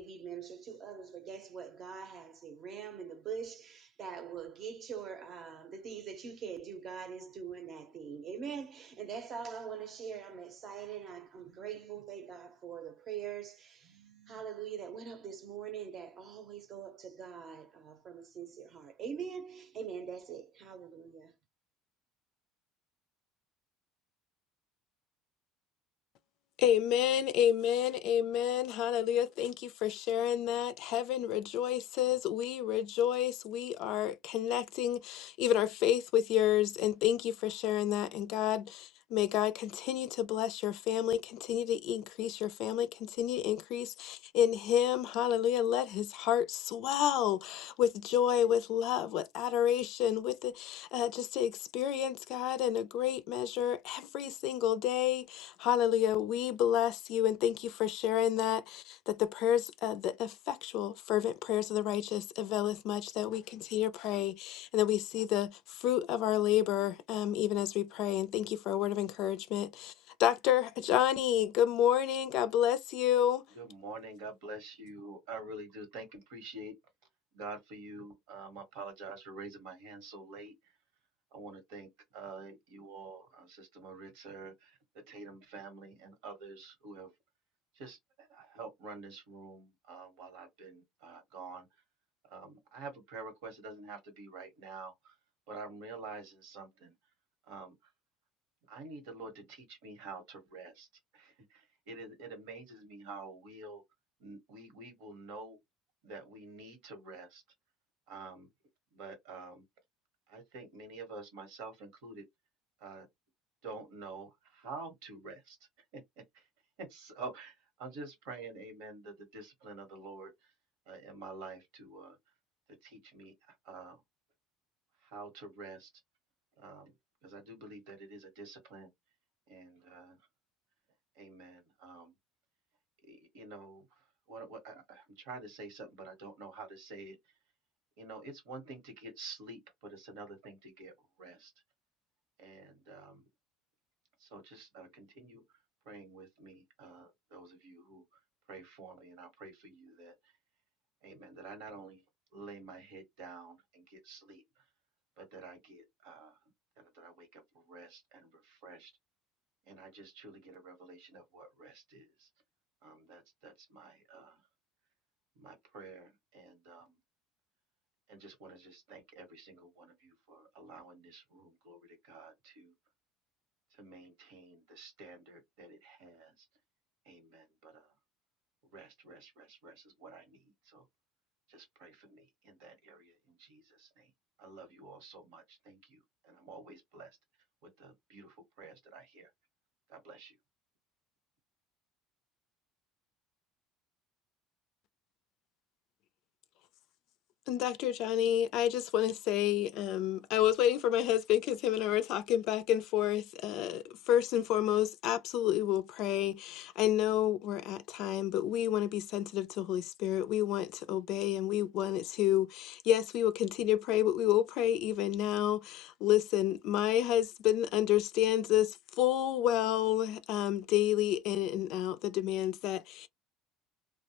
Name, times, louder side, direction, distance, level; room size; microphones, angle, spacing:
voice 1, 0.0-21.3, right 7 dB, 40° right, 0.7 m, -43 dB
voice 2, 26.6-69.9 70.2-73.4 197.5-223.1, left 11 dB, 65° left, 0.3 m, -30 dB
voice 3, 73.5-76.7 77.3-80.8 81.3-87.1 87.7-91.7 92.2-95.2 95.5-96.9 97.5-97.9 98.7-100.9 101.1-103.8 104.2-105.6 106.0-107.4 108.1-108.5 108.9-109.6 110.3-112.2 112.8-113.1 113.6-115.6 115.9-116.5 116.8-120.5 120.9-122.2 122.8-124.0 125.0-125.9 126.6-126.9 127.2-128.9 129.5-130.2 131.1-132.1 133.0-137.3 138.0-141.5 142.4-143.2 144.2-145.4 145.8-148.2 148.5-150.3 151.0-152.0 152.3-154.7 155.2-156.4 156.8-158.9 159.6-162.3 162.8-164.4 165.4-167.0 168.1-172.7 173.7-176.5 177.0-177.9 178.6-180.9 181.5-184.1 184.4-187.2 187.6-189.3 189.9-190.4, right 3 dB, 85° right, 1.2 m, -49 dB
2.2 x 2.1 x 2.9 m
cardioid pair, 130°, 0 cm